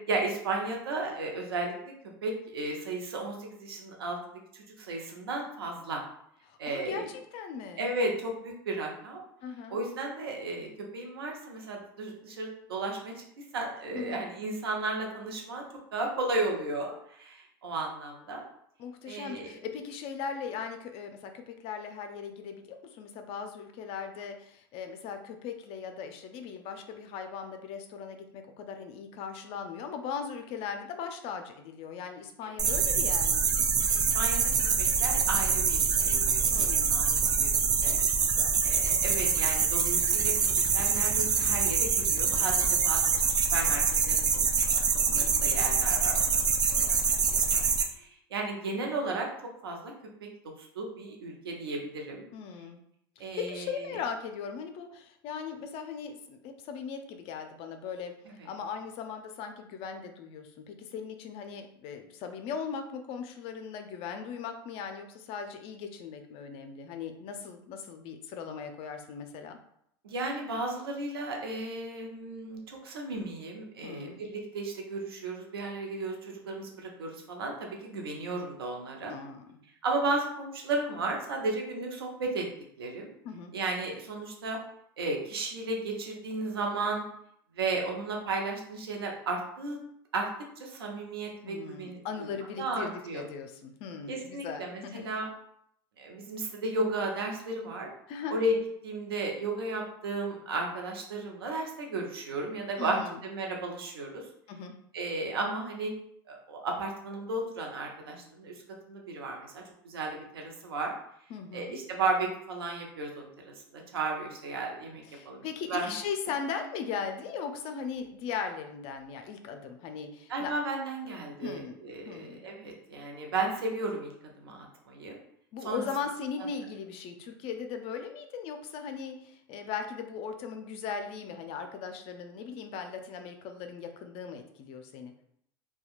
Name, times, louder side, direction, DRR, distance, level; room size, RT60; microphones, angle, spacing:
voice 1, 0.1-1.9 2.2-6.0 6.6-7.1 7.8-9.2 9.7-15.6 15.9-18.4 19.1-19.6 32.4-32.8 33.9-37.5 37.8-38.0 38.6-40.3 40.7-46.4 46.7-47.0 47.3-49.3 49.6-49.9 50.2-52.2 53.2-54.0 70.0-79.1 79.8-82.5 82.8-83.1 83.5-84.6 85.0-87.0 87.5-89.8 90.1-90.3 90.6-92.3 92.6-93.2 94.1-95.3 96.0-97.9 98.3-98.6 98.8-104.2 104.9-105.9 106.3-108.6 108.9-110.9 111.5-115.9 120.3-124.1 124.4-125.2 125.6-125.9, right 2 dB, 85° right, 1 dB, 0.6 m, -34 dB
voice 2, 6.5-7.8 9.4-9.8 13.9-14.2 18.8-33.5 36.5-36.9 38.0-38.6 45.1-45.6 52.3-52.8 53.2-58.1 58.4-69.6 73.8-74.2 79.1-79.6 83.2-83.5 91.4-95.1 98.1-98.4 102.8-103.3 104.5-104.7 111.3-111.8 115.1-120.5 121.4-121.8 122.1-122.4 125.5-135.1, left 6 dB, 50° left, 6 dB, 0.4 m, -39 dB
sound 1, 32.6-47.8, right 6 dB, 30° right, 0.4 m, -25 dB
2.8 x 2.2 x 2.4 m, 0.71 s
hypercardioid pair, 90°, 12 cm